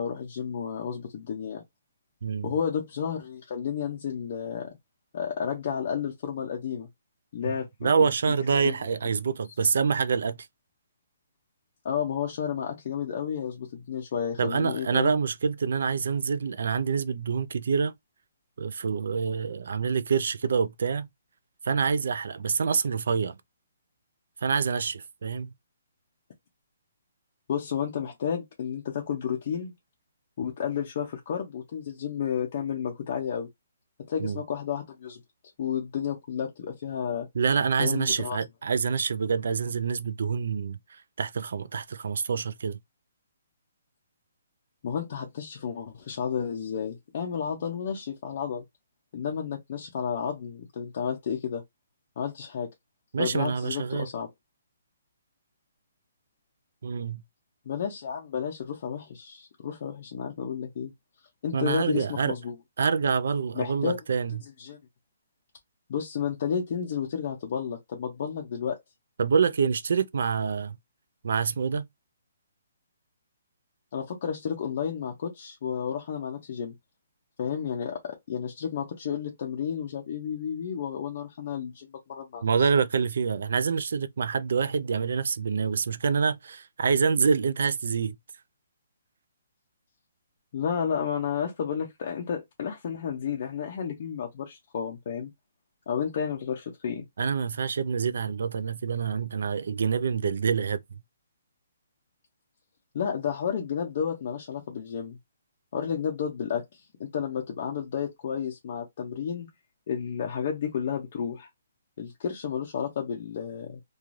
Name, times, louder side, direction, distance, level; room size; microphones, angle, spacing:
voice 1, 0.0-1.6 2.4-4.7 5.1-6.9 7.3-8.1 8.5-8.8 11.8-15.2 27.5-29.7 30.4-33.5 34.1-35.2 35.6-37.3 37.8-38.4 44.8-48.6 49.1-51.6 52.2-52.7 53.2-54.3 57.7-60.9 61.4-62.6 63.5-64.0 64.6-64.8 65.9-68.8 73.9-76.7 77.4-82.7 90.5-95.3 95.9-97.0 102.9-105.2 105.7-109.5 109.9-111.5 112.0-113.8, left 7 dB, 35° left, 0.5 m, -31 dB
voice 2, 7.8-10.4 14.4-17.9 18.6-21.1 21.6-23.4 24.4-25.5 34.2-34.4 37.3-40.8 41.2-42.8 53.1-54.1 56.8-57.2 61.5-62.3 62.8-64.4 69.2-70.8 71.2-71.9 82.4-88.2 97.2-100.8, right 6 dB, 55° right, 0.3 m, -26 dB
3.1 x 2.3 x 2.5 m
hypercardioid pair, 175°, 0 cm